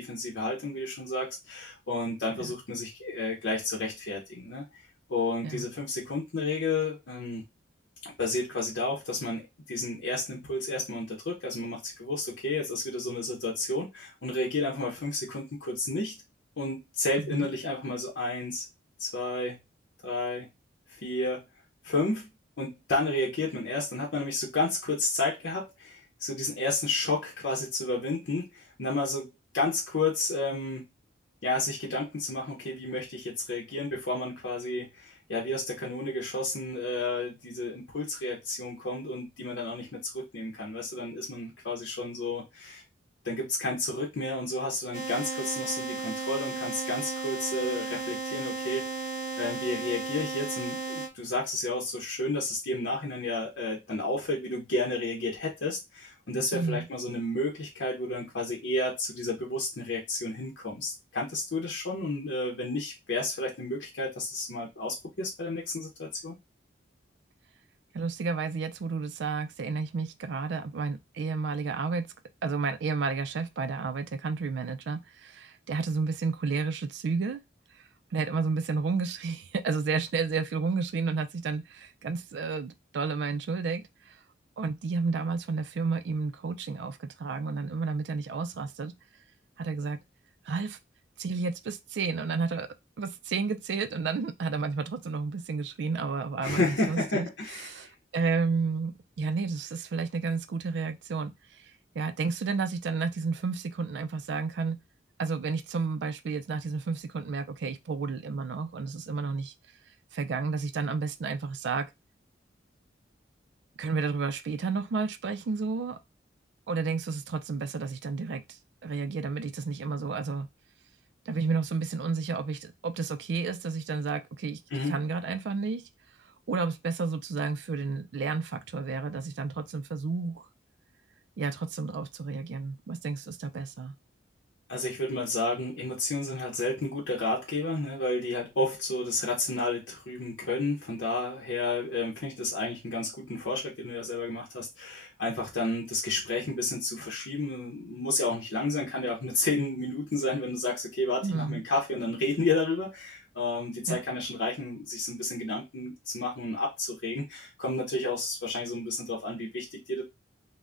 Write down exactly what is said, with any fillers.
defensive Haltung, wie du schon sagst, und dann versucht man sich äh, gleich zu rechtfertigen. Ne? Und ja. diese fünf-Sekunden-Regel ähm, basiert quasi darauf, dass man diesen ersten Impuls erstmal unterdrückt. Also man macht sich bewusst, okay, jetzt ist wieder so eine Situation und reagiert einfach mal fünf Sekunden kurz nicht und zählt innerlich einfach mal so eins, zwei, drei, vier, fünf und dann reagiert man erst. Dann hat man nämlich so ganz kurz Zeit gehabt, so diesen ersten Schock quasi zu überwinden und dann mal so ganz kurz ähm, ja, sich Gedanken zu machen, okay, wie möchte ich jetzt reagieren, bevor man quasi ja, wie aus der Kanone geschossen, äh, diese Impulsreaktion kommt und die man dann auch nicht mehr zurücknehmen kann. Weißt du, dann ist man quasi schon so, dann gibt es kein Zurück mehr und so hast du dann ganz kurz noch so die Kontrolle und kannst ganz kurz äh, reflektieren, okay, äh, wie reagiere ich jetzt? Und du sagst es ja auch so schön, dass es dir im Nachhinein ja äh, dann auffällt, wie du gerne reagiert hättest. Und das wäre mhm. vielleicht mal so eine Möglichkeit, wo du dann quasi eher zu dieser bewussten Reaktion hinkommst. Kanntest du das schon? Und äh, wenn nicht, wäre es vielleicht eine Möglichkeit, dass du es mal ausprobierst bei der nächsten Situation? Ja, lustigerweise, jetzt wo du das sagst, erinnere ich mich gerade an mein ehemaliger Arbeits-, also mein ehemaliger Chef bei der Arbeit, der Country Manager, der hatte so ein bisschen cholerische Züge. Und er hat immer so ein bisschen rumgeschrien, also sehr schnell sehr viel rumgeschrien und hat sich dann ganz äh, doll immer entschuldigt. Und die haben damals von der Firma ihm ein Coaching aufgetragen und dann immer, damit er nicht ausrastet, hat er gesagt, Ralf, zähl jetzt bis zehn. Und dann hat er bis zehn gezählt und dann hat er manchmal trotzdem noch ein bisschen geschrien, aber war immer ganz lustig. ähm, ja, nee, das ist vielleicht eine ganz gute Reaktion. Ja, denkst du denn, dass ich dann nach diesen fünf Sekunden einfach sagen kann, also wenn ich zum Beispiel jetzt nach diesen fünf Sekunden merke, okay, ich brodel immer noch und es ist immer noch nicht vergangen, dass ich dann am besten einfach sage, können wir darüber später nochmal sprechen so? Oder denkst du, es ist trotzdem besser, dass ich dann direkt reagiere, damit ich das nicht immer so, also da bin ich mir noch so ein bisschen unsicher, ob ich, ob das okay ist, dass ich dann sage, okay, ich, ich kann gerade einfach nicht. Oder ob es besser sozusagen für den Lernfaktor wäre, dass ich dann trotzdem versuche, ja, trotzdem drauf zu reagieren. Was denkst du, ist da besser? Also ich würde mal sagen, Emotionen sind halt selten gute Ratgeber, ne, weil die halt oft so das Rationale trüben können. Von daher äh, finde ich das eigentlich einen ganz guten Vorschlag, den du ja selber gemacht hast, einfach dann das Gespräch ein bisschen zu verschieben. Muss ja auch nicht lang sein, kann ja auch nur zehn Minuten sein, wenn du sagst, okay, warte, ich mache mir einen Kaffee und dann reden wir darüber. Ähm, die Zeit kann ja schon reichen, sich so ein bisschen Gedanken zu machen und abzuregen. Kommt natürlich auch wahrscheinlich so ein bisschen darauf an, wie wichtig dir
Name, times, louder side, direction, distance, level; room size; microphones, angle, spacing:
voice 1, 0.0-4.8 5.1-7.4 8.0-16.1 16.6-18.7 19.0-19.6 20.0-20.5 20.9-21.4 21.8-22.3 22.6-30.9 31.4-42.8 43.2-48.9 49.4-66.4 96.4-97.9 124.7-124.9 134.7-160.0, left 2 dB, 75° left, 0.7 m, -31 dB
voice 2, 17.2-17.5 56.5-56.9 67.9-72.1 72.4-77.4 78.1-83.8 84.6-88.9 89.6-90.0 90.5-90.8 91.2-92.7 93.0-97.3 97.7-97.9 98.1-101.3 102.0-104.8 105.2-109.5 110.1-111.9 113.8-116.0 116.7-120.5 121.3-124.6 124.9-125.8 126.5-130.5 131.4-133.9 151.2-151.6 153.9-154.0, right 4 dB, 70° right, 0.4 m, -31 dB
sound 1, 44.9-51.1, right 4 dB, 50° right, 0.9 m, -35 dB
2.5 x 2.1 x 3.4 m
head